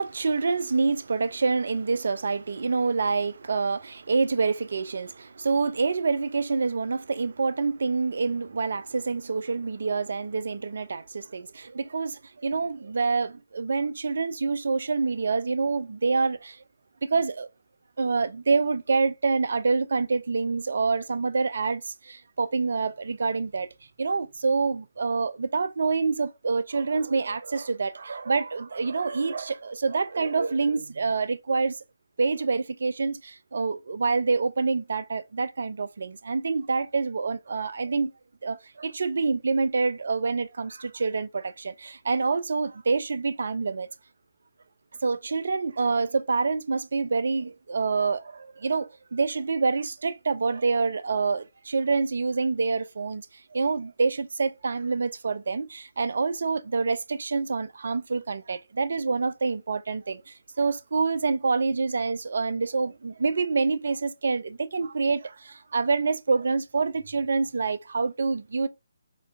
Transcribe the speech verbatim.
children's needs protection in this society, you know, like uh, age verifications. So age verification is one of the important thing in while accessing social medias and this internet access things, because you know where, when children use social medias, you know they are, because uh, they would get an adult content links or some other ads popping up regarding that, you know so uh, without knowing, so uh, children's may access to that. But you know each, so that kind of links uh, requires page verifications uh, while they opening that uh, that kind of links. And think that is one, uh, I think uh, it should be implemented uh, when it comes to children protection. And also there should be time limits. So children, uh, so parents must be very uh, you know they should be very strict about their uh, children's using their phones. You know they should set time limits for them. And also the restrictions on harmful content, that is one of the important thing. So schools and colleges and, so- and so maybe many places can, they can create awareness programs for the children's, like how to use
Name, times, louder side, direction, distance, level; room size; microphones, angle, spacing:
voice 1, 0.0-16.6 17.0-17.5 18.0-23.7 24.0-31.8 32.2-38.1 38.4-43.9 45.0-68.7, right 4 dB, 55° right, 0.4 m, -27 dB
4.2 x 2.6 x 2.4 m
figure-of-eight pair, 145°, 0 cm